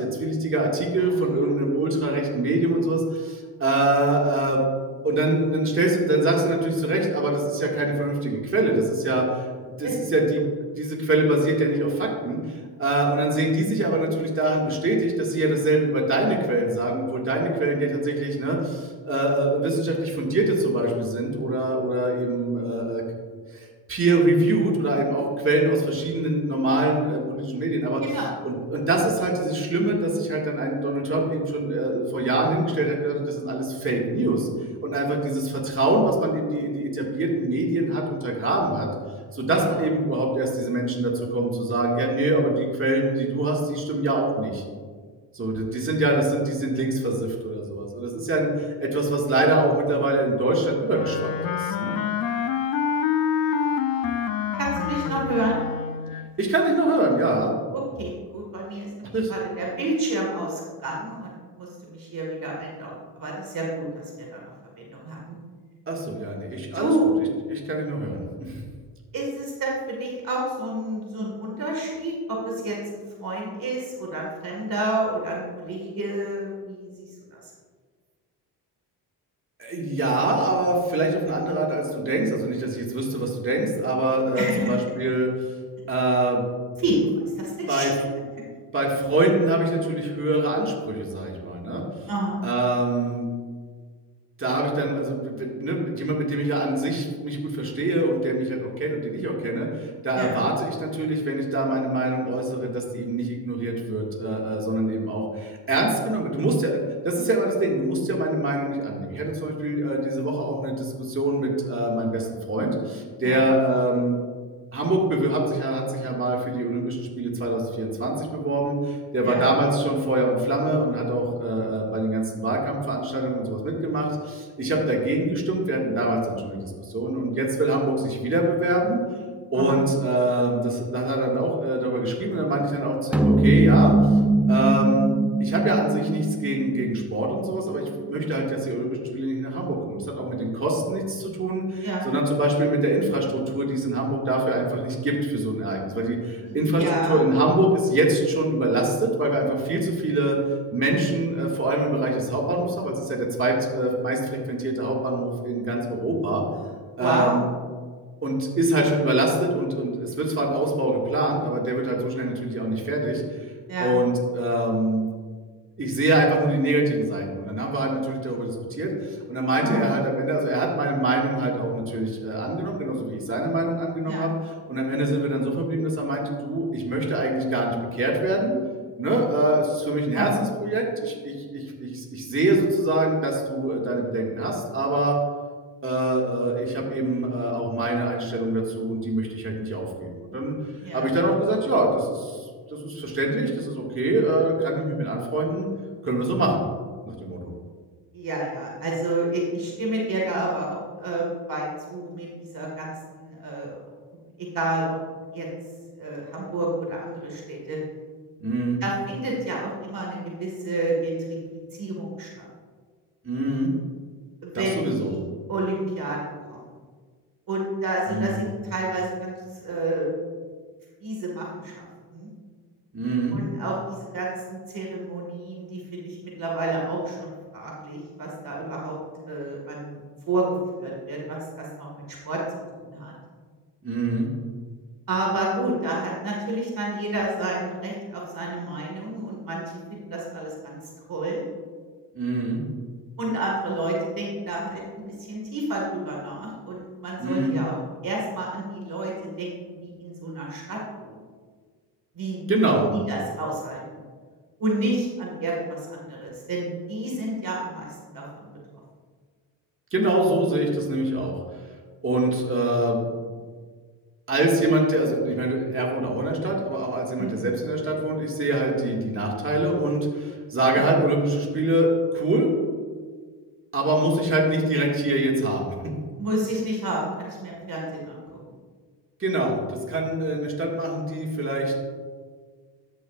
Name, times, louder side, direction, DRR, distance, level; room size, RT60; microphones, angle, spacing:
voice 1, 0.0-4.6 5.0-9.5 9.8-10.4 10.7-23.0 23.5-28.0 28.4-34.5 34.8-38.9 39.3-44.6 45.3-48.5 48.8-52.0 56.4-57.5 59.1-59.3 65.9-66.9 67.5-68.6 79.6-85.3 85.9-86.4 87.7-87.9 88.7-91.8 92.4-93.3 94.4-114.2 114.7-129.0 129.5-133.9 134.5-135.1 135.4-150.4 150.7-154.2 154.5-156.4 157.0-157.5 158.2-163.2 163.8-165.1 165.8-174.3 174.7-178.5 179.0-185.2 185.8-190.5 190.9-192.4 192.7-195.7 196.0-196.6 197.1-197.5 208.4-208.8 213.2-213.7 214.5-215.2 218.1-218.4 222.9-223.4 233.8-234.3 242.1-242.6 247.2-247.6 252.5-252.9 259.9-261.4 262.0-263.0 264.3-271.9 272.1-272.5 273.7-275.9 279.2-281.7, right 2 dB, 30° right, -2 dB, 2.0 m, -24 dB
voice 2, 1.0-1.5 9.8-10.0 28.0-28.3 39.7-39.8 54.6-55.6 57.7-64.4 64.8-65.2 66.7-67.0 69.1-77.1 77.3-77.4 84.4-84.7 86.8-87.1 87.4-87.9 92.1-92.4 100.1-100.3 113.2-113.5 119.2-119.4 129.5-129.8 141.8-142.1 146.4-147.2 157.0-157.4 163.7-163.9 169.6-169.9 174.1-174.3 180.1-180.4 190.8-191.1 198.1-203.8 204.4-205.0 205.3-205.5 206.0-207.8 208.8-212.5 214.4-215.2 215.5-216.6 217.5-220.1 221.0-222.3 223.3-229.0 229.3-230.0 230.3-232.4 232.8-233.1 235.1-239.6 239.9-240.8 241.1-241.4 243.2-247.7 248.0-251.2 252.2-252.4 252.9-254.0 254.6-258.6 267.2-267.4 270.8-270.9 276.2-278.4, right 2 dB, 45° right, -1 dB, 1.9 m, -29 dB
Wind instrument woodwind instrument, 50.9-56.2, left 7 dB, 50° left, 0.6 m, -26 dB
sound 1, 133.1-137.7, right 2 dB, 5° right, 0.5 m, -21 dB
13.0 x 6.3 x 2.5 m, 1.5 s
supercardioid pair, 65°, 45 cm